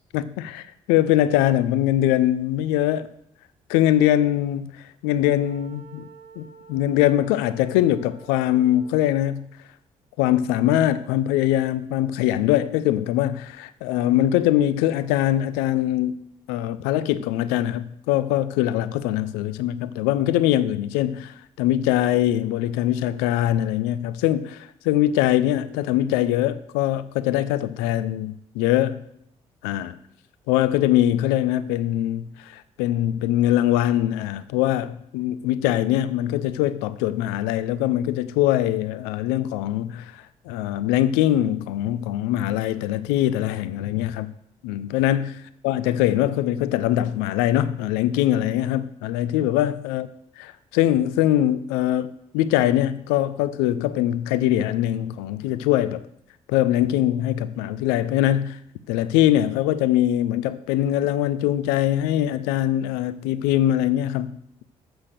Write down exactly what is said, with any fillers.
คือเป็นอาจารย์อ่ะมันเงินเดือนไม่เยอะคือเงินเดือนเงินเดือนเงินเดือนมันก็อาจจะขึ้นอยู่กับความเขาเรียกนะความสามารถความพยายามความขยันด้วยก็คือเหมือนกับว่าเอ่อมันก็จะมีคืออาจารย์อาจารย์เอ่อภารกิจของอาจารย์นะครับก็ก็คือหลักๆก็สอนหนังสือใช่ไหมครับแต่ว่ามันก็จะมีอย่างอื่นอย่างเช่นทำวิจัยบริการวิชาการอะไรเงี้ยครับซึ่งซึ่งวิจัยเนี่ยถ้าทำวิจัยเยอะก็ก็จะได้ค่าตอบแทนเยอะอ่า เพราะว่าก็จะมีเขาเรียกนะเป็นเป็นเป็นเงินรางวัลอ่าเพราะว่าวิจัยเนี่ยมันก็จะช่วยตอบโจทย์มหาลัยแล้วก็มันก็จะช่วยเอ่อเรื่องของเอ่อ ranking ของของมหาลัยแต่ละที่แต่ละแห่งอะไรเงี้ยครับอืมเพราะฉะนั้นก็อาจจะเคยเห็นว่าเขาเป็นเขาจัดลำดับมหาลัยเนาะเอ่อ ranking อะไรเงี้ยครับอะไรที่แบบว่าเออซึ่งซึ่งเอ่อวิจัยเนี่ยก็ก็คือก็เป็น criteria อันหนึ่งของที่จะช่วยแบบเพิ่ม ranking ให้กับมหาวิทยาลัยเพราะฉะนั้น แต่ละที่เนี่ยเขาก็จะมีเหมือนกับเป็นเงินรางวัลจูงใจให้อาจารย์เอ่อตีพิมพ์อะไรเงี้ยครับ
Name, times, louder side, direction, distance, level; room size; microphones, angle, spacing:
voice 1, 0.1-3.1 3.7-4.8 5.0-6.1 6.4-9.5 10.2-21.3 21.6-29.0 29.6-30.0 30.5-44.3 44.6-50.1 50.4-56.0 56.5-58.6 58.9-64.6, left 12 dB, 75° left, 0.5 m, -22 dB
Wind instrument woodwind instrument, 5.3-9.4, right 6 dB, 75° right, 1.6 m, -49 dB
7.9 x 6.4 x 6.5 m
hypercardioid pair, 45°, 17 cm